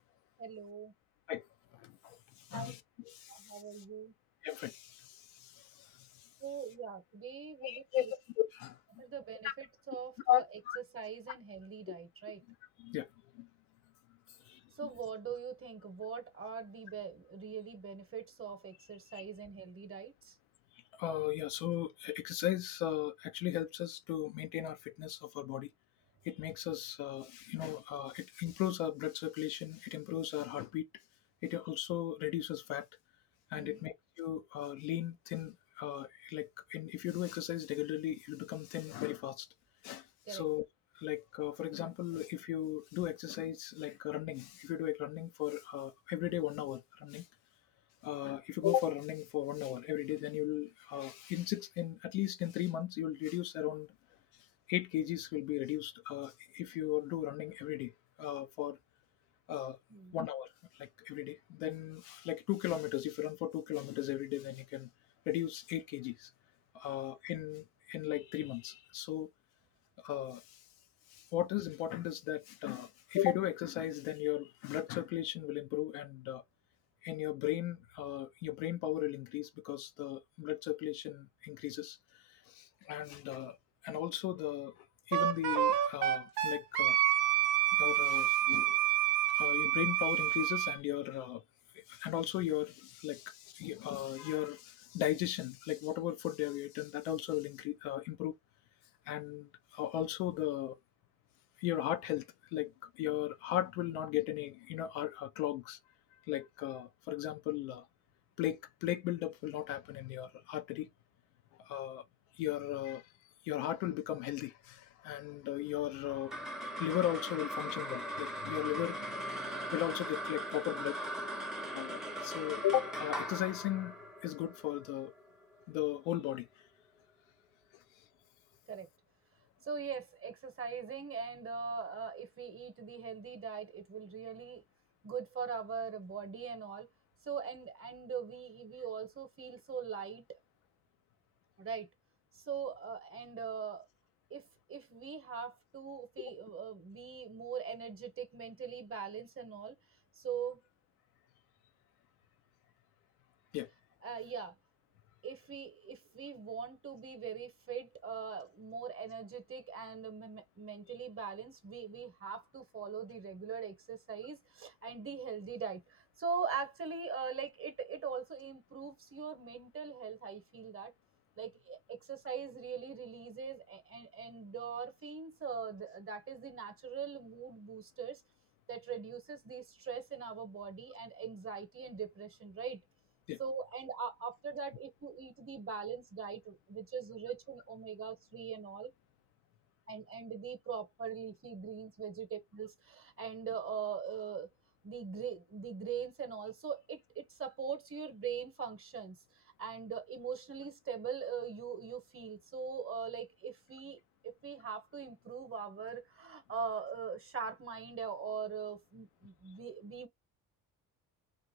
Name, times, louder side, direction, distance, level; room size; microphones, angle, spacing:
voice 1, 0.4-0.9 2.5-2.7 3.3-4.1 6.4-8.1 9.0-10.4 10.9-12.4 14.7-20.3 33.5-33.8 40.3-40.5 59.9-60.2 128.7-128.9 129.6-134.6 135.0-136.9 137.2-140.4 141.6-141.9 142.3-143.9 144.3-149.7 150.2-150.6 154.0-154.5 155.2-170.9 171.4-178.2 178.7-182.8 183.4-188.9 189.9-194.5 194.8-204.0 204.2-210.1, right 6 dB, 30° right, 0.9 m, -41 dB
voice 2, 1.7-2.8 3.1-3.8 4.4-6.3 7.6-8.8 9.4-9.5 10.3-10.8 12.8-13.1 13.3-13.5 14.5-14.9 19.1-19.2 21.0-25.7 26.2-30.8 31.4-32.9 33.5-39.5 39.8-40.6 40.9-47.3 48.0-53.9 54.7-57.9 58.2-58.8 59.5-59.8 60.1-60.5 60.7-64.9 65.3-66.3 66.7-69.3 70.0-70.6 71.1-76.4 77.0-82.0 82.5-83.6 83.8-87.0 87.7-88.9 89.3-91.4 91.7-98.3 99.1-100.8 101.6-102.3 102.5-105.8 106.3-107.9 108.4-110.9 111.6-112.0 112.4-113.1 113.4-116.3 116.8-119.0 119.7-121.0 121.7-124.0 124.2-125.1 125.7-126.5 153.5-153.7 183.3-183.4, left 13 dB, 85° left, 0.6 m, -37 dB
Wind instrument woodwind instrument, 85.1-90.8, right 13 dB, 65° right, 0.6 m, -28 dB
sound 1, 116.1-126.7, equal, ahead, 0.7 m, -40 dB
2.5 x 2.5 x 2.8 m
hypercardioid pair, 55°, 42 cm